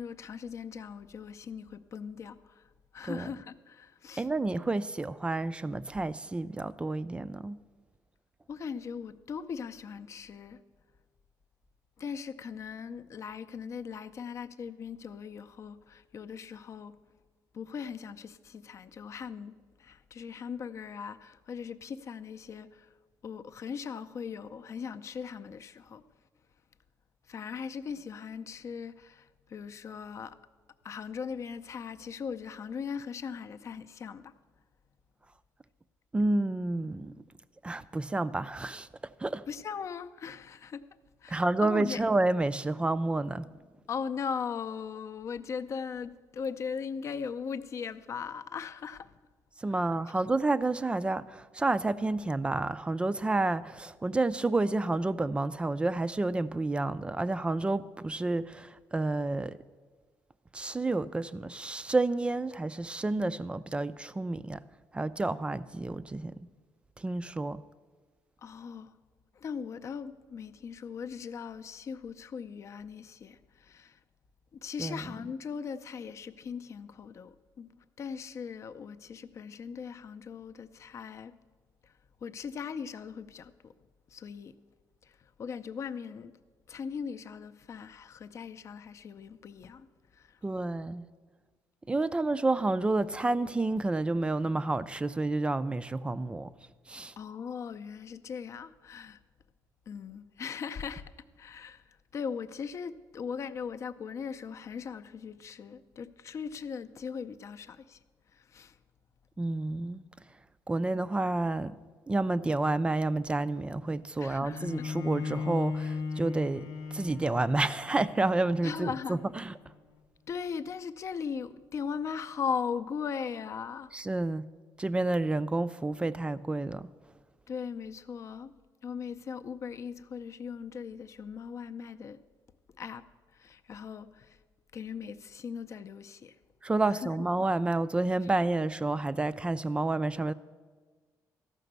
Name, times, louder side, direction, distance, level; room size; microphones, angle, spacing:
voice 1, 0.0-4.3 8.5-10.6 12.0-17.0 17.5-22.9 23.2-26.0 27.3-30.4 30.8-34.3 39.5-40.8 41.2-42.0 43.9-49.1 49.7-49.8 68.4-68.9 69.3-74.0 74.6-81.3 81.8-81.9 82.2-83.7 84.1-84.5 85.0-85.1 85.4-86.4 86.7-89.9 90.1-90.4 97.2-99.2 99.9-101.0 101.4-108.0 108.3-108.8 114.2-114.9 118.6-119.2 120.3-123.9 127.5-128.5 128.8-132.2 132.8-133.1 133.3-134.4 134.7-136.4 136.9-137.0, left 6 dB, 45° left, 0.5 m, -39 dB
voice 2, 4.2-7.6 36.1-37.1 37.6-38.9 39.2-39.4 41.3-43.5 49.6-59.6 60.5-64.6 64.9-66.4 67.0-67.6 74.8-75.0 90.4-91.1 91.9-96.5 96.9-97.1 109.4-110.0 110.7-111.8 112.1-116.6 116.9-119.5 123.9-124.4 124.8-126.9 136.6-140.3, right 2 dB, 15° right, 0.3 m, -30 dB
Bowed string instrument, 114.5-119.7, left 4 dB, 80° left, 0.9 m, -37 dB
13.5 x 5.9 x 8.0 m
cardioid pair, 125°, 7 cm